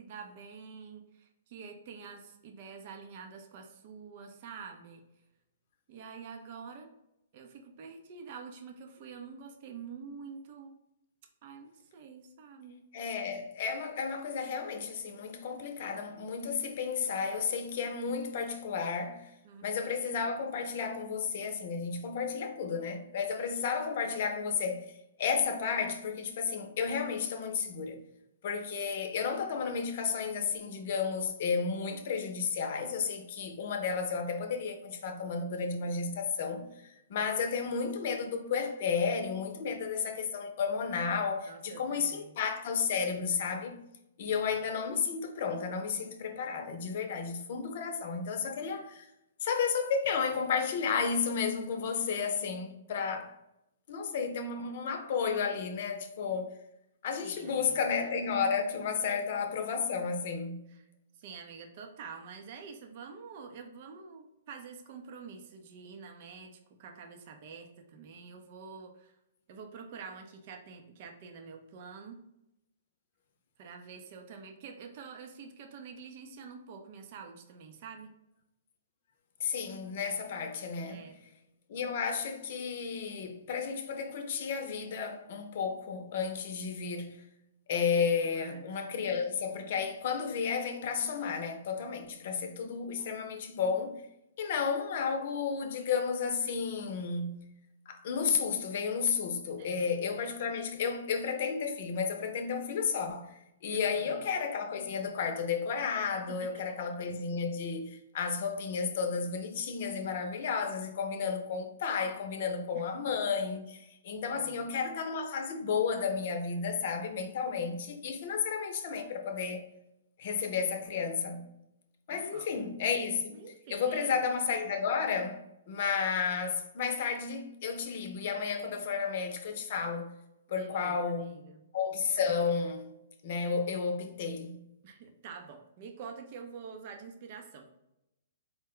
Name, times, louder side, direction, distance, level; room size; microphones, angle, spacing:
voice 1, 0.0-5.0 5.9-6.9 7.3-10.7 11.4-12.9 19.4-19.7 41.4-42.4 57.2-57.8 60.7-60.8 61.2-69.2 69.5-72.2 73.6-78.1 80.8-81.2 88.2-88.8 99.6-99.9 103.7-104.2 106.3-106.6 112.7-112.8 114.3-114.7 122.1-122.8 123.3-124.2 130.5-131.6 134.8-137.8, right 5 dB, 50° right, 0.6 m, -47 dB
voice 2, 12.9-19.3 19.6-24.9 25.2-28.0 28.4-43.8 44.2-49.1 49.4-53.3 53.9-56.6 57.0-60.7 79.4-81.1 81.7-87.2 87.7-93.9 94.4-97.5 97.9-119.7 120.2-121.5 122.1-123.4 123.7-125.4 125.7-130.2 130.5-131.4 131.7-132.9 133.2-134.6, left 6 dB, 55° left, 0.7 m, -32 dB
4.4 x 2.1 x 3.7 m
hypercardioid pair, 135°, 0 cm